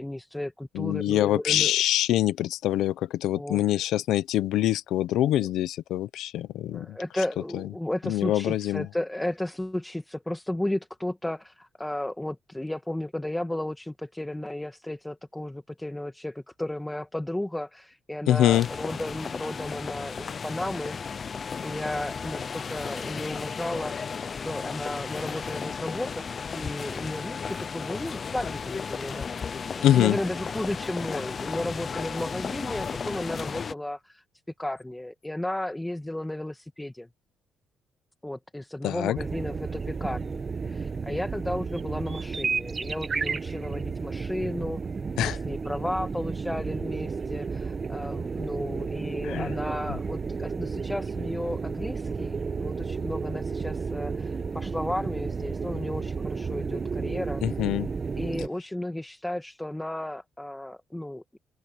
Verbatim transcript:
Министра культуры, Я ну, н вообще не представляю, как это вот Вот. мне щас найти близкого друга здесь. Это вообще, э, Это, что-то у это случится, невообразимое. это это случится. Просто будет кто-то, а, вот я помню, когда я была очень потерянная, я встретила такого же потерянного человека, которая моя подруга, и она Мгм. родом родом она из Панамы. И я настолько её уважала, что она мы работали на разработках, и у неё русский такой был, ну, слабенький такой, наверно. Мгм. Наверно, даже хуже, чем мой. Мы работали в магазине, а потом она работала в пекарне, и она ездила на велосипеде. Вот из одного Так. магазина в эту пекарню. А я тогда уже была на машине. И я вот её учила водить машину, мы с ней права получали вместе. А, ну, и она вот, а, ну, сейчас у неё английский, вот очень много она сейчас, э, пошла в армию здесь, ну, у неё очень хорошо идёт карьера. Мгм. И очень многие считают, что она, а, ну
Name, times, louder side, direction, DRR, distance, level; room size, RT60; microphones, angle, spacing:
voice 1, 0.0-1.8 3.3-3.6 6.6-21.0 21.6-24.2 24.4-26.3 26.5-29.5 29.7-34.2 34.6-37.1 38.2-44.9 45.2-57.4 58.2-61.4, left 1 dB, 10° left, 1.8 m, -34 dB
voice 2, 0.7-7.2 7.5-7.7 8.0-8.9 18.3-18.7 29.8-30.2 38.8-39.2 45.2-45.4 49.2-49.5 49.9-50.0 57.4-57.9, left 13 dB, 85° left, 1.1 m, -25 dB
St Pancrass station int atmos, 18.5-33.7, left 6 dB, 45° left, 0.7 m, -34 dB
sound 1, 39.2-58.5, right 5 dB, 35° right, 1.4 m, -32 dB
open air
cardioid pair, 90°, 0 cm